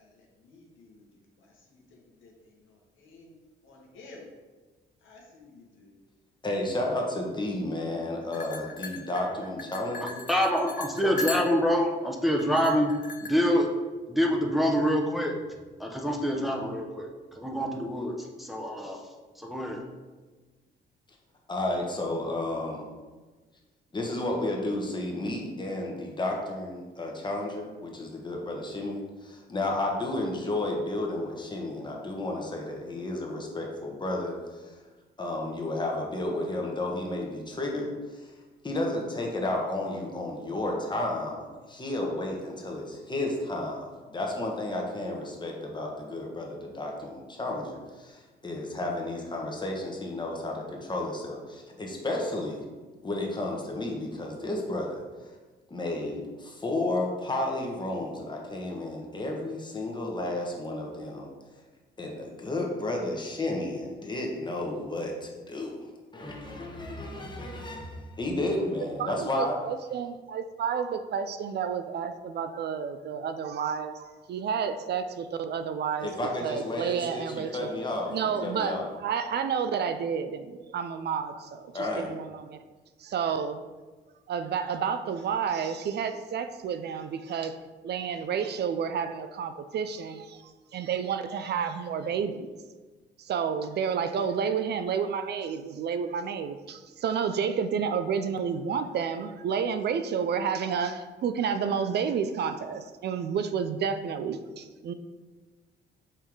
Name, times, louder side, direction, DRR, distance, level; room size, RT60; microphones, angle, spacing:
voice 1, 0.0-3.3 3.6-4.3 5.0-5.9, left 2 dB, 80° left, -1 dB, 1.4 m, -53 dB
voice 2, 6.4-10.2 21.5-22.8 23.9-34.6 35.2-38.3 38.6-52.6 53.0-55.0 55.7-61.3 62.0-65.7 66.1-69.6 76.0-78.9 81.7-82.1, left 1 dB, 20° left, 0 dB, 1.3 m, -32 dB
sound 1, 8.3-11.8 12.4-13.3, left 4 dB, 45° left, 0.6 m, -38 dB
voice 3, 10.3-12.9 13.2-13.7 14.1-15.3 15.8-19.0 19.4-19.8, equal, ahead, 0 dB, 0.9 m, -26 dB
voice 4, 69.0-76.1 76.4-77.7 78.1-82.6 83.0-83.6 84.3-87.5 87.8-92.6 93.2-104.9, right 7 dB, 55° right, 9 dB, 0.4 m, -30 dB
5.5 x 3.6 x 4.7 m, 1.3 s
cardioid pair, 90°, 20 cm